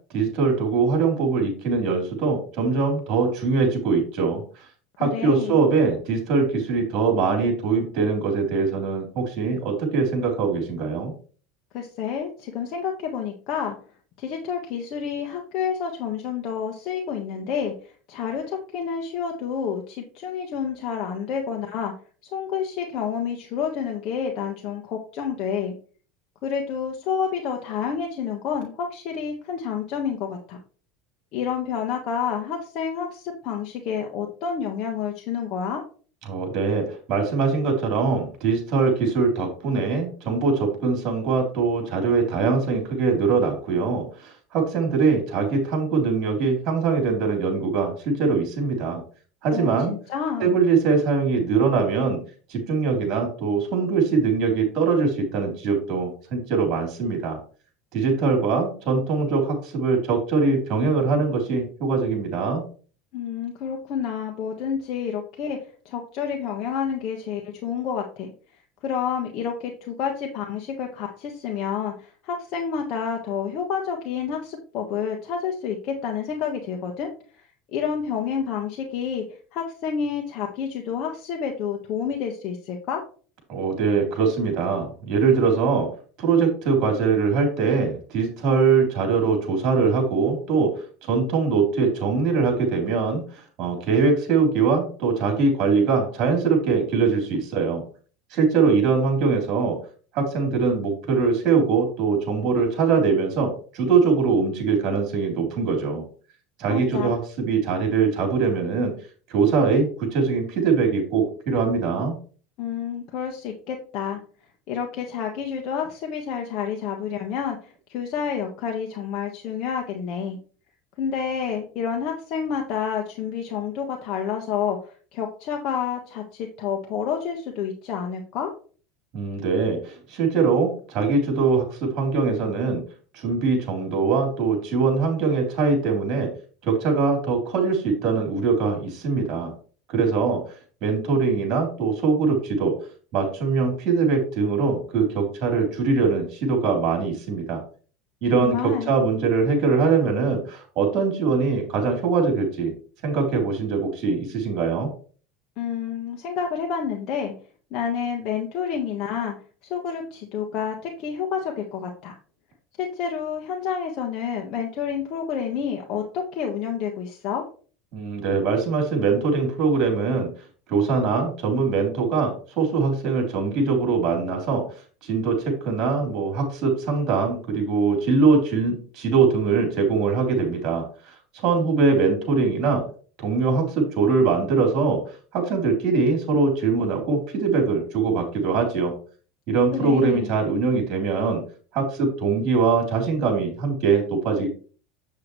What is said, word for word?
디지털 도구 활용법을 익히는 연수도 점점 더 중요해지고 있죠. 학교 그래. 수업에 디지털 기술이 더 많이 도입되는 것에 대해서는 혹시 어떻게 생각하고 계신가요? 글쎄, 지금 생각해보니까 디지털 기술이 학교에서 점점 더 쓰이고 있는데 자료 찾기는 쉬워도 집중이 좀 잘 안 되거나 손글씨 경험이 줄어드는 게 난 좀 걱정돼. 그래도 수업이 더 다양해지는 건 확실히 큰 장점인 것 같아. 이런 변화가 학생 학습 방식에 어떤 영향을 주는 거야? 어, 네, 말씀하신 것처럼 디지털 기술 덕분에 정보 접근성과 또 자료의 다양성이 크게 늘어났고요. 학생들의 자기 탐구 능력이 향상이 된다는 연구가 실제로 있습니다. 오, 하지만 진짜? 태블릿의 사용이 늘어나면 집중력이나 또 손글씨 능력이 떨어질 수 있다는 지적도 실제로 많습니다. 디지털과 전통적 학습을 적절히 병행을 하는 것이 효과적입니다. 음, 그렇구나. 뭐든지 이렇게 적절히 병행하는 게 제일 좋은 것 같아. 그럼 이렇게 두 가지 방식을 같이 쓰면 학생마다 더 효과적인 학습법을 찾을 수 있겠다는 생각이 들거든? 이런 병행 방식이 학생의 자기주도 학습에도 도움이 될 수 있을까? 어, 네, 그렇습니다. 예를 들어서 프로젝트 과제를 할 때 디지털 자료로 조사를 하고 또 전통 노트에 정리를 하게 되면 어, 계획 세우기와 또 자기 관리가 자연스럽게 길러질 수 있어요. 실제로 이런 환경에서 학생들은 목표를 세우고 또 정보를 찾아내면서 주도적으로 움직일 가능성이 높은 거죠. 자기주도 맞아. 학습이 자리를 잡으려면은 교사의 구체적인 피드백이 꼭 필요합니다. 음, 그럴 수 있겠다. 이렇게 자기주도 학습이 잘 자리 잡으려면 교사의 역할이 정말 중요하겠네. 근데 이런 학생마다 준비 정도가 달라서 격차가 자칫 더 벌어질 수도 있지 않을까? 음, 네. 실제로 자기주도 학습 환경에서는 준비 정도와 또 지원 환경의 차이 때문에 격차가 더 커질 수 있다는 우려가 있습니다. 그래서 멘토링이나 또 소그룹 지도, 맞춤형 피드백 등으로 그 격차를 줄이려는 시도가 많이 있습니다. 이런 정말. 격차 문제를 해결을 하려면은 어떤 지원이 가장 효과적일지 생각해 보신 적 혹시 있으신가요? 음, 생각을 해봤는데 나는 멘토링이나 소그룹 지도가 특히 효과적일 것 같아. 실제로 현장에서는 멘토링 프로그램이 어떻게 운영되고 있어? 음, 네, 말씀하신 멘토링 프로그램은 교사나 전문 멘토가 소수 학생을 정기적으로 만나서 진도 체크나 뭐 학습 상담 그리고 진로 질- 지도 등을 제공을 하게 됩니다. 선후배 멘토링이나 동료 학습조를 만들어서 학생들끼리 서로 질문하고 피드백을 주고받기도 하지요. 이런 프로그램이 그래. 잘 운영이 되면 학습 동기와 자신감이 함께 높아지게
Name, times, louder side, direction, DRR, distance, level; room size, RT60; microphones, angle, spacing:
voice 1, 0.1-4.4 5.0-11.1 36.3-49.0 49.4-49.9 50.4-52.2 52.5-57.4 57.9-62.6 83.5-85.9 86.2-90.7 91.1-97.8 98.3-99.8 100.1-106.0 106.6-108.9 109.3-112.2 129.1-132.8 133.1-136.3 136.6-139.5 139.9-140.4 140.8-142.7 143.1-147.6 148.2-152.7 153.0-154.9 167.9-170.3 170.7-174.6 175.0-181.1 181.4-182.8 183.2-185.0 185.3-188.9 189.5-191.4 191.7-194.5, right 4 dB, 50° right, 1 dB, 3.6 m, -22 dB
voice 2, 5.0-5.6 11.7-13.7 14.2-21.9 22.3-25.7 26.4-30.6 31.3-35.8 49.5-50.5 63.1-65.6 65.8-68.3 68.8-77.1 77.7-79.2 79.5-83.0 106.7-107.2 112.6-114.2 114.7-120.4 121.0-128.5 148.3-148.9 155.6-157.3 157.7-159.3 159.7-162.2 162.8-167.4 189.7-190.3, left 7 dB, 55° left, 2 dB, 1.3 m, -29 dB
8.1 x 6.7 x 3.2 m, 0.40 s
supercardioid pair, 135°, 0 cm